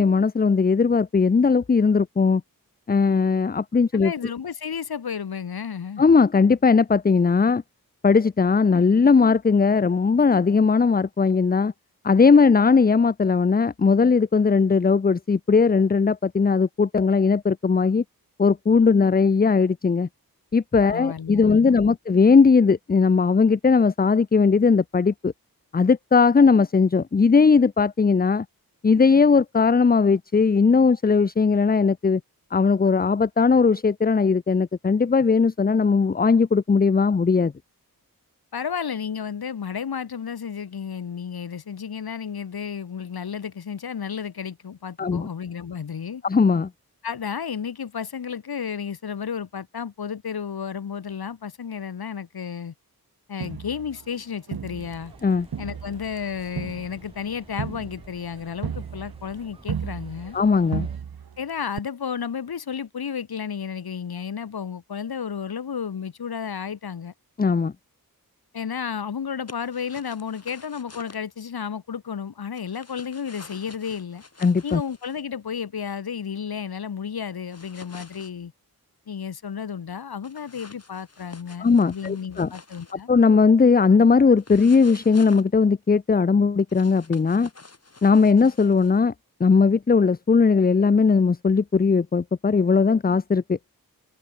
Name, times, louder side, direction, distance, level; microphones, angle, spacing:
voice 1, 0.0-2.4 2.9-4.1 6.0-7.6 8.0-11.7 12.0-18.0 18.4-20.1 20.5-25.3 25.7-28.5 28.8-32.2 32.5-37.5 45.0-45.3 46.2-46.7 55.2-55.5 60.3-60.9 67.4-67.7 74.4-74.8 81.6-82.5 82.9-87.5 88.0-89.1 89.4-93.6, left 5 dB, 25° left, 0.5 m, -19 dB
voice 2, 3.9-6.0 20.8-21.9 38.5-46.2 47.0-52.7 53.3-55.1 55.6-60.4 61.4-67.1 68.5-74.2 74.6-78.5 79.1-83.1, left 7 dB, 90° left, 1.3 m, -32 dB
Crowd, 53.4-55.2 55.5-60.4 60.7-61.4 61.8-61.9, right 7 dB, 80° right, 1.0 m, -34 dB
sound 1, 54.7-61.0, right 1 dB, 15° right, 5.6 m, -50 dB
sound 2, 69.5-71.2 72.5-75.2 77.5-78.3 80.2-83.0 84.4-85.4 86.7-89.0, left 3 dB, 40° left, 2.8 m, -48 dB
wide cardioid pair, 60°, 36 cm